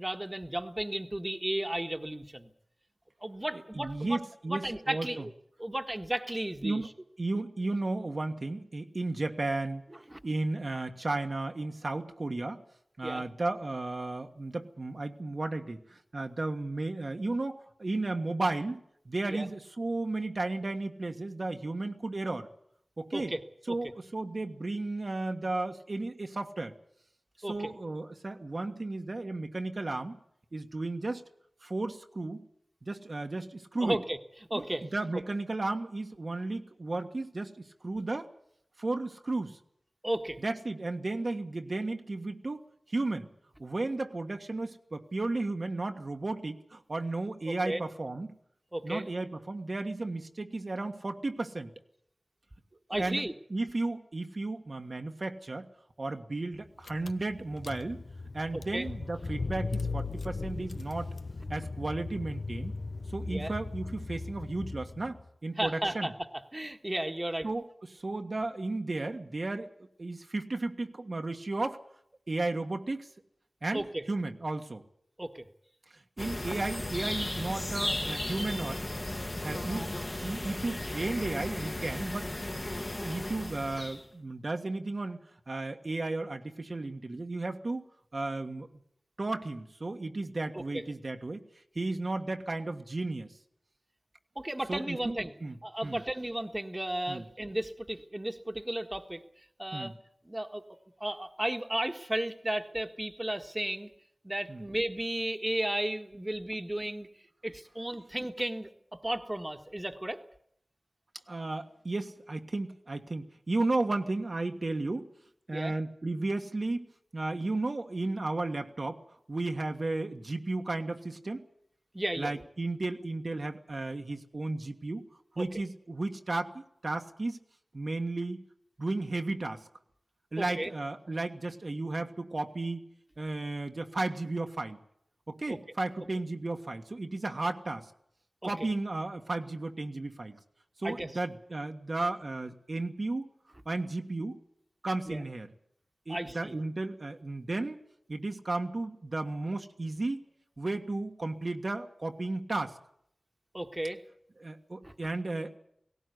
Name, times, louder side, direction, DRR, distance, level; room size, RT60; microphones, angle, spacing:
voice 1, 0.0-2.5 3.2-4.2 4.5-5.3 5.6-6.8 10.1-10.2 13.0-13.2 19.3-19.5 23.1-23.4 23.7-23.8 27.4-27.7 33.8-34.2 34.5-34.9 40.0-40.4 47.5-47.8 48.7-49.0 52.9-53.3 58.5-58.9 63.3-63.5 65.6-66.1 66.5-67.5 73.7-74.0 75.2-75.4 90.5-90.8 94.3-95.3 95.6-99.2 99.6-99.9 100.2-100.6 101.0-103.9 104.2-107.1 107.4-108.7 109.0-110.2 115.5-115.7 121.9-122.4 125.4-125.5 130.4-130.7 135.5-135.6 136.0-136.1 138.4-138.5 140.8-141.1 145.1-145.2 146.1-146.5 153.5-154.0 154.8-154.9, right 1 dB, 25° right, 6 dB, 1.6 m, -34 dB
voice 2, 3.5-5.2 6.6-6.9 7.2-9.8 10.2-12.6 13.0-22.5 23.0-23.3 23.7-26.7 27.5-30.2 30.5-31.2 31.6-32.4 32.8-34.0 34.5-38.3 38.8-39.6 40.4-42.6 42.9-43.3 43.6-48.3 48.8-51.7 52.9-53.2 53.5-55.7 56.0-58.0 58.3-61.1 61.5-62.8 63.1-66.1 67.4-71.8 72.3-73.1 73.6-74.8 75.9-78.8 79.2-79.9 80.2-82.3 82.8-85.2 85.5-87.8 88.1-88.8 89.2-91.4 91.7-93.3 94.7-95.5 95.8-96.0 97.1-97.2 99.7-100.0 104.5-104.7 111.3-115.1 115.5-116.8 117.1-119.0 119.3-121.4 122.2-125.0 125.3-127.4 127.7-128.4 128.8-129.7 130.3-132.8 133.2-134.8 135.3-137.9 138.4-140.4 140.8-143.3 143.6-144.4 144.8-145.5 146.1-147.8 148.1-150.2 150.6-152.8 154.4-155.6, right 2 dB, 60° right, 4 dB, 1.5 m, -34 dB
Car / Engine, 56.5-56.6 56.8-65.2, left 3 dB, 80° left, 0.9 m, -38 dB
sound 1, 76.2-84.1, left 1 dB, 35° left, 1.9 m, -35 dB
18.0 x 17.5 x 9.4 m, 0.70 s
wide cardioid pair, 55°, 0 cm